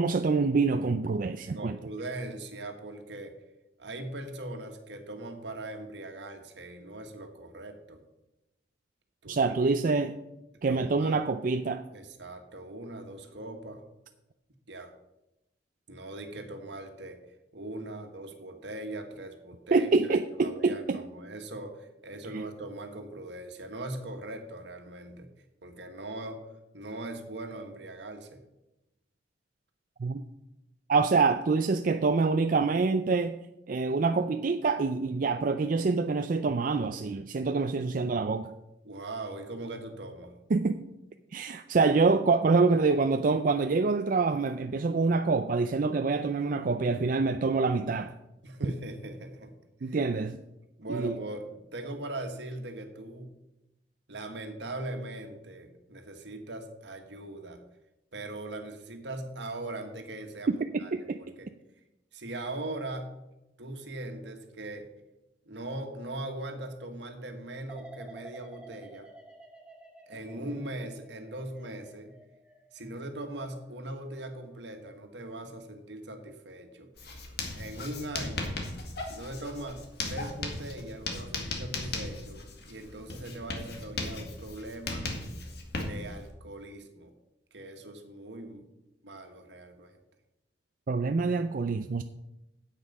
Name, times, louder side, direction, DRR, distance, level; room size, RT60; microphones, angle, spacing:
voice 1, 0.0-1.8 9.3-10.2 10.6-11.8 19.7-21.0 22.3-22.4 30.0-30.2 30.9-33.4 33.7-38.5 40.5-40.8 41.3-48.1 49.8-50.4 50.9-51.1 60.5-61.2 90.9-92.0, right 4 dB, 50° right, 8 dB, 0.4 m, -26 dB
voice 2, 1.5-3.3 3.8-8.0 9.2-9.7 10.7-11.2 11.9-13.8 14.7-14.9 15.9-17.2 17.5-19.9 20.4-25.3 25.6-26.5 26.7-28.4 38.8-40.4 48.4-49.5 49.8-50.0 50.8-53.3 54.1-57.6 58.1-61.5 62.1-63.2 63.6-64.9 65.5-69.1 70.1-72.1 72.7-77.1 77.5-78.6 79.0-85.2 85.9-87.1 87.5-88.7 89.0-90.0, right 1 dB, 75° right, 5 dB, 1.5 m, -40 dB
sound 1, 67.7-74.6 75.0-75.5, right 2 dB, 5° right, 1.5 m, -52 dB
Writing, 77.0-86.3, left 2 dB, 65° left, 2.0 m, -37 dB
9.4 x 8.3 x 5.5 m, 0.92 s
head